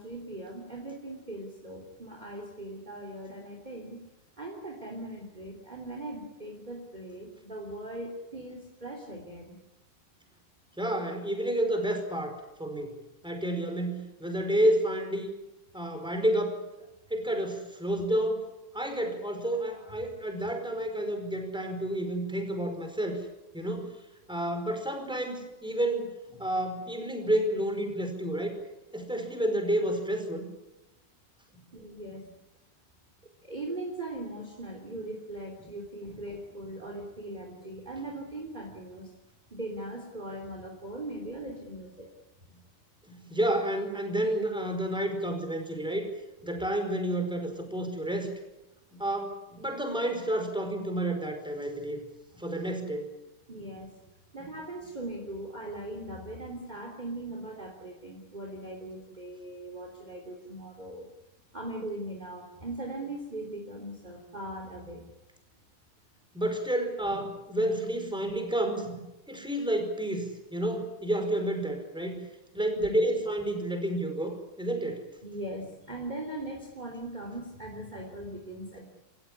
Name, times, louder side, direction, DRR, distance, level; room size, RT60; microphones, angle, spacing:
voice 1, 0.0-4.0 4.4-9.6 31.7-32.2 33.4-39.1 39.5-42.1 53.5-53.9 54.3-61.1 61.5-65.0 72.8-72.9 75.2-78.8, right 1 dB, 20° right, 1 dB, 3.5 m, -40 dB
voice 2, 10.8-12.9 13.2-15.3 15.7-16.6 17.1-18.4 18.7-23.2 23.5-23.9 24.3-28.5 28.9-30.5 32.2-32.3 36.0-36.1 43.1-46.1 46.4-48.3 48.9-52.0 52.3-53.1 54.4-54.5 66.3-69.0 69.3-72.3 72.5-75.0, right 1 dB, ahead, 5 dB, 4.8 m, -30 dB
28.0 x 16.0 x 9.8 m, 0.97 s
omnidirectional pair, 2.3 m